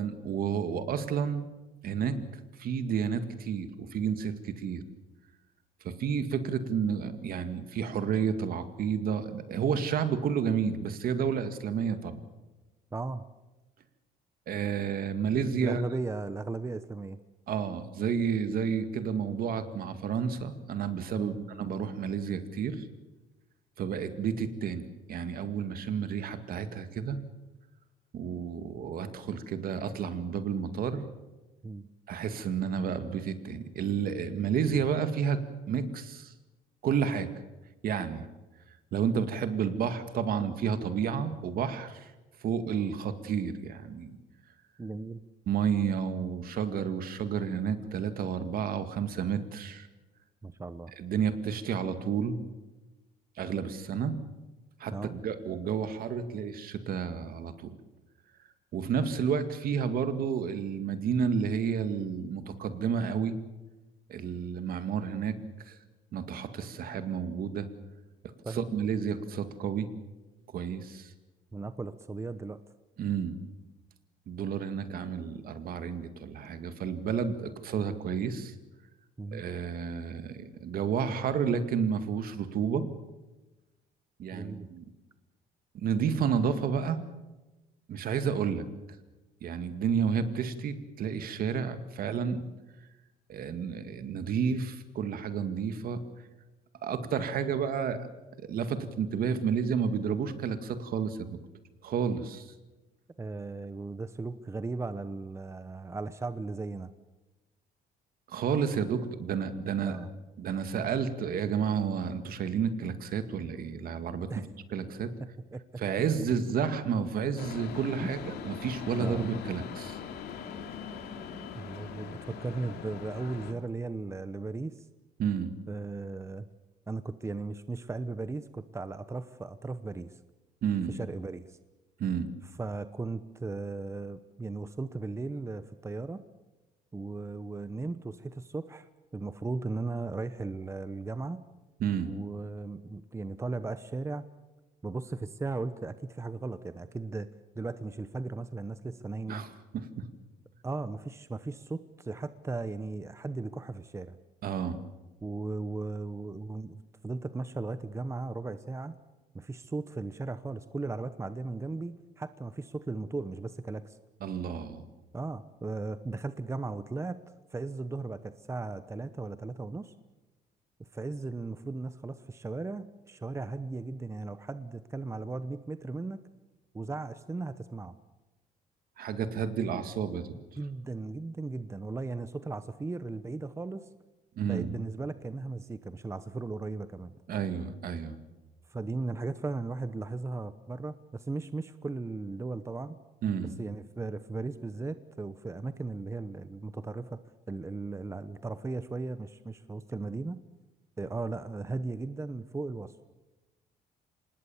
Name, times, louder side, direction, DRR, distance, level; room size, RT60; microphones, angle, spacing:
voice 1, 0.0-1.5 1.8-2.2 2.6-4.8 5.8-12.2 14.5-15.8 17.5-22.9 23.8-27.2 28.1-31.1 32.1-35.4 35.7-36.3 36.8-37.3 37.8-38.3 38.9-42.1 42.4-44.2 45.5-49.9 51.0-52.4 53.4-54.2 54.8-57.8 58.7-63.4 64.1-65.4 65.7-65.8 66.1-67.7 68.5-69.9 70.5-71.1 73.0-73.4 74.3-78.5 79.3-82.9 84.2-84.8 85.8-87.0 87.9-88.6 89.4-92.4 93.3-96.0 96.8-98.1 98.4-101.3 101.8-102.5 108.3-110.0 110.4-114.3 114.7-115.1 115.8-118.2 118.4-120.0 125.2-125.6 130.6-130.9 132.0-132.3 141.8-142.1 149.3-149.5 150.0-150.1 154.4-154.8 164.2-164.8 179.0-180.3 184.4-184.7 187.3-188.2 193.2-193.5, right 7 dB, 60° right, 10 dB, 2.2 m, -31 dB
voice 2, 12.9-13.3 15.6-17.2 21.2-21.4 31.6-31.9 44.8-45.2 50.4-50.9 54.9-55.1 68.4-68.7 71.5-72.6 79.2-79.4 84.3-84.7 103.2-106.9 109.8-110.1 114.3-114.5 115.5-115.8 118.0-118.1 119.0-119.3 121.5-124.9 125.7-126.5 126.9-130.2 130.9-131.6 132.4-136.2 136.9-141.4 142.0-144.3 144.8-147.3 147.5-149.4 150.6-154.2 155.2-158.9 159.3-164.0 165.1-167.2 167.5-169.9 170.9-176.2 176.7-178.0 180.6-183.9 184.4-187.1 188.7-193.0 193.4-197.2 197.5-200.4 201.0-202.9, right 3 dB, 15° right, 12 dB, 0.9 m, -37 dB
sound 1, 117.4-123.5, left 7 dB, 75° left, 2.9 m, -41 dB
25.5 x 20.0 x 7.2 m, 1.1 s
cardioid pair, 110°, 17 cm